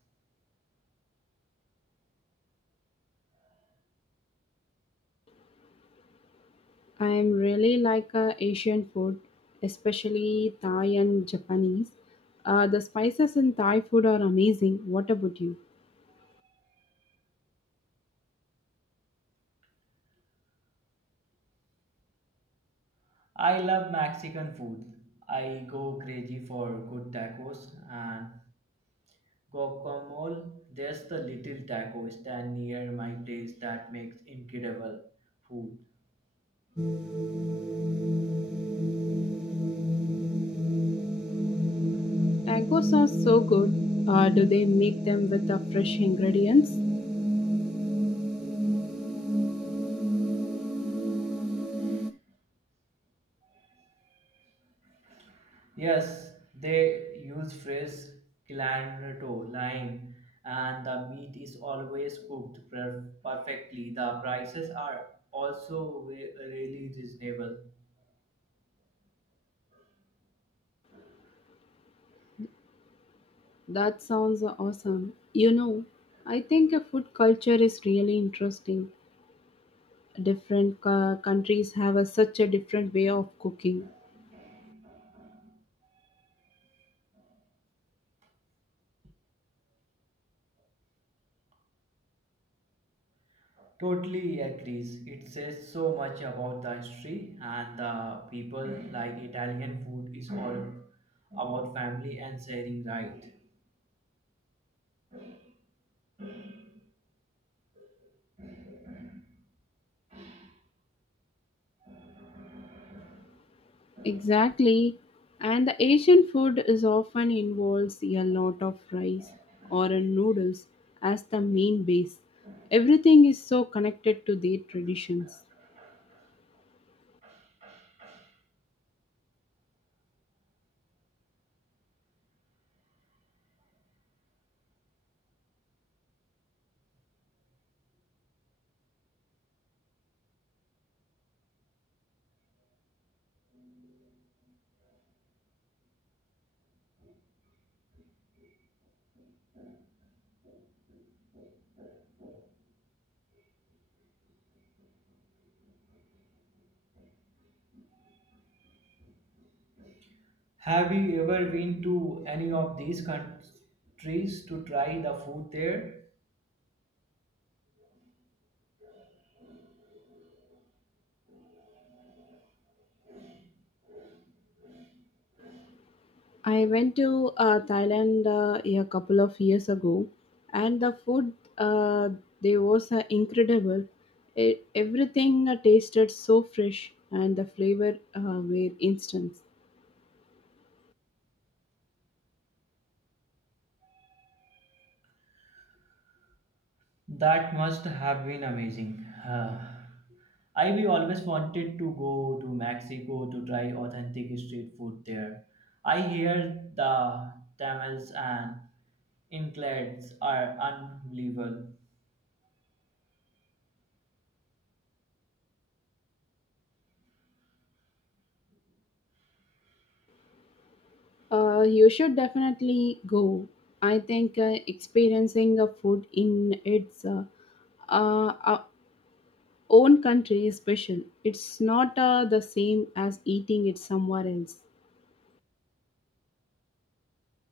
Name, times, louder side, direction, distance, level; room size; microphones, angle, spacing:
voice 1, 7.0-9.2 9.6-11.9 12.4-15.6 42.5-43.7 44.1-46.7 72.4-72.5 73.7-75.8 76.3-78.9 80.1-83.8 114.0-114.9 115.4-119.2 119.7-120.6 121.0-122.1 122.7-125.3 176.4-180.1 180.5-181.3 181.6-183.8 184.4-189.3 221.3-223.5 223.8-224.6 224.9-227.2 227.9-228.6 229.7-234.5, left 3 dB, 30° left, 0.3 m, -24 dB
voice 2, 23.3-25.0 25.3-28.4 29.5-35.0 35.5-35.8 40.0-40.1 40.6-40.8 41.5-42.4 51.1-51.3 51.8-52.2 55.1-58.2 58.5-67.7 70.9-71.2 84.2-85.5 93.6-100.9 101.3-103.4 105.1-105.5 106.2-106.8 107.8-108.1 108.4-109.2 110.1-110.5 111.9-113.4 114.0-114.3 119.2-120.0 122.4-122.7 125.8-126.2 127.2-128.3 143.5-144.2 149.2-149.8 150.4-150.6 150.9-151.0 151.3-152.5 157.0-157.1 157.7-157.9 159.8-160.0 160.6-163.5 164.0-166.1 168.8-170.6 171.3-172.4 173.0-173.5 173.9-174.2 174.6-175.0 175.4-175.8 197.1-200.0 200.5-205.4 205.8-208.7 209.3-211.8, right 3 dB, 30° right, 1.6 m, -34 dB
sound 1, 36.8-52.1, equal, 5° right, 0.9 m, -29 dB
8.0 x 5.3 x 4.5 m
head